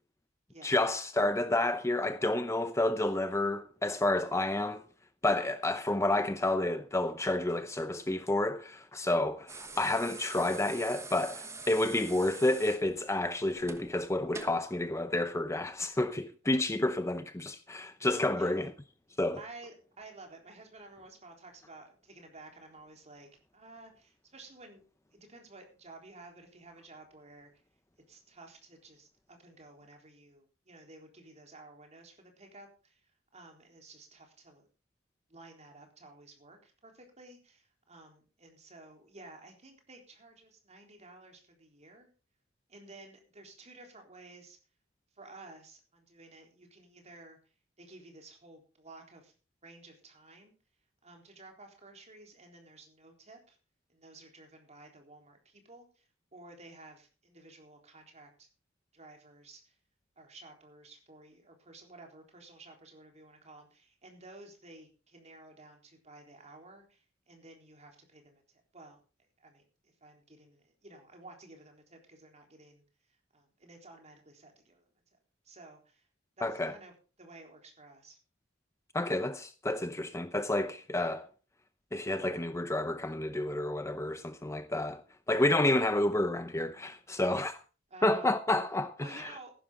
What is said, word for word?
Yeah. just started that here. I don't know if they'll deliver as far as I am, but uh, from what I can tell, they they'll charge you like a service fee for it. So I haven't tried that yet, but it would be worth it if it's actually true because what it would cost me to go out there for gas would be, be cheaper for them to come just just come bring it. So I I love it. My husband every once in a while talks about taking it back, and I'm always like, uh, especially when it depends what job you have, but if you have a job where it's tough to just up and go whenever you, you know, they would give you those hour windows for the pickup, um, and it's just tough to line that up to always work perfectly. Um, and so, yeah, I think they charge us ninety dollars for the year. And then there's two different ways for us on doing it. You can either, they give you this whole block of range of time um, to drop off groceries, and then there's no tip, and those are driven by the Walmart people, or they have individual contract drivers or shoppers for you, or person, whatever, personal shoppers or whatever you want to call them. And those they can narrow down to by the hour, and then you have to pay them a tip. Well, I mean, if I'm getting, you know, I want to give them a tip because they're not getting, um, and it's automatically set to give them a tip. So that's okay, kind of the way it works for us. okay, that's that's interesting. That's like uh, if you had like an Uber driver coming to do it or whatever or something like that. Like we don't even have Uber around here, so. Oh, you know,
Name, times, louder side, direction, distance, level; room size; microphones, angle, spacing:
voice 1, 0.6-4.8 5.2-18.7 19.2-19.4 76.4-76.7 78.9-81.3 81.9-85.0 85.3-87.5 88.0-89.3, left 2 dB, 15° left, 0.7 m, -30 dB
sound 1, 9.5-14.7 16.0-16.2, right 3 dB, 15° right, 1.2 m, -45 dB
voice 2, 19.1-23.3 23.5-24.8 25.1-27.5 28.1-34.7 35.3-42.1 42.7-44.6 45.2-47.4 47.8-49.3 49.6-50.5 51.0-53.6 53.9-58.5 58.9-59.8 60.2-68.4 68.7-69.0 69.4-74.9 75.4-76.1 76.4-78.2 87.9-88.3 89.0-89.5, right 2 dB, 35° right, 3.8 m, -53 dB
15.0 x 11.5 x 3.8 m
head